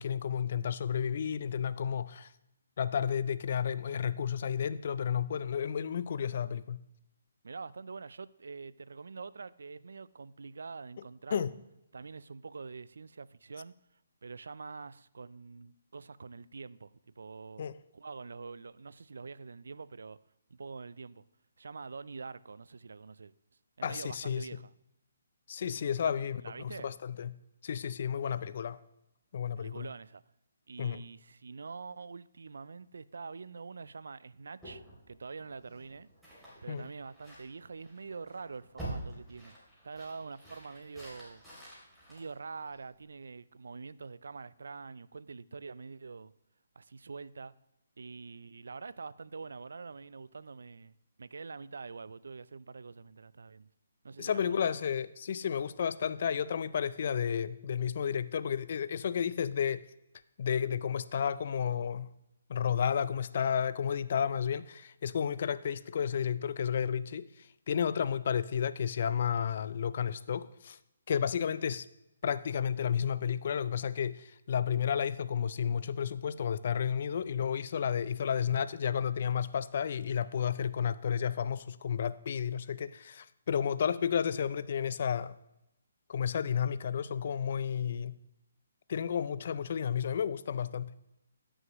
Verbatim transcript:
quieren como intentar sobrevivir, intentan como tratar de, de crear eh, recursos ahí dentro, pero no pueden. Es muy, muy curiosa la película. Mirá, bastante buena. Yo eh, te recomiendo otra que es medio complicada de encontrar. También es un poco de ciencia ficción, pero ya más con cosas con el tiempo. Tipo, juega con los, los, no sé si los viajes en el tiempo, pero un poco con el tiempo. Se llama Donnie Darko, no sé si la conoces. Es ah, sí, sí, vieja. sí. Sí, sí, esa la vi, me, ¿La me gustó bastante. Sí, sí, sí, muy buena película. Muy buena película. Peliculón esa. Y uh-huh. si no, últimamente estaba viendo una que se llama Snatch, que todavía no la terminé, pero uh-huh. también es bastante vieja y es medio raro el formato que tiene. Está grabado de una forma medio, medio rara, tiene movimientos de cámara extraños, cuenta la historia medio así suelta. Y la verdad está bastante buena, por ahora me viene gustando, me, me quedé en la mitad igual, porque tuve que hacer un par de cosas mientras la estaba viendo. No sé Esa si película es, eh, sí, sí, me gusta bastante. Hay otra muy parecida de, del mismo director, porque eso que dices de, de, de cómo está como rodada, cómo está como editada más bien, es como muy característico de ese director que es Guy Ritchie. Tiene otra muy parecida que se llama Lock and Stock, que básicamente es prácticamente la misma película, lo que pasa que la primera la hizo como sin mucho presupuesto cuando estaba en Reino Unido y luego hizo la de, hizo la de Snatch ya cuando tenía más pasta y, y la pudo hacer con actores ya famosos, con Brad Pitt y no sé qué. Pero como todas las películas de ese hombre tienen esa, como esa dinámica, ¿no? Son como muy... Tienen como mucha, mucho dinamismo. A mí me gustan bastante.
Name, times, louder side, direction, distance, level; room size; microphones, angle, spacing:
voice 1, 0.0-2.3 2.8-6.8 11.3-11.5 17.6-17.8 23.8-24.5 25.5-27.4 27.6-28.8 29.3-29.9 30.8-31.0 36.7-36.9 54.2-59.9 60.4-62.1 62.5-70.8 71.1-71.9 72.2-85.3 86.1-88.2 88.9-90.9, left 8 dB, 50° left, 0.4 m, -32 dB
voice 2, 7.4-11.5 11.9-13.7 14.2-17.7 17.9-20.2 20.5-21.2 21.6-23.3 23.8-24.7 26.0-26.1 26.4-26.9 29.5-30.2 30.7-36.1 36.6-39.5 39.8-41.4 42.1-46.3 46.8-47.5 48.0-53.7 54.0-54.7, right 4 dB, 80° right, 0.3 m, -45 dB
sound 1, 34.6-43.0, right 1 dB, ahead, 2.9 m, -48 dB
14.0 x 6.3 x 3.0 m
hypercardioid pair, 160°, 0 cm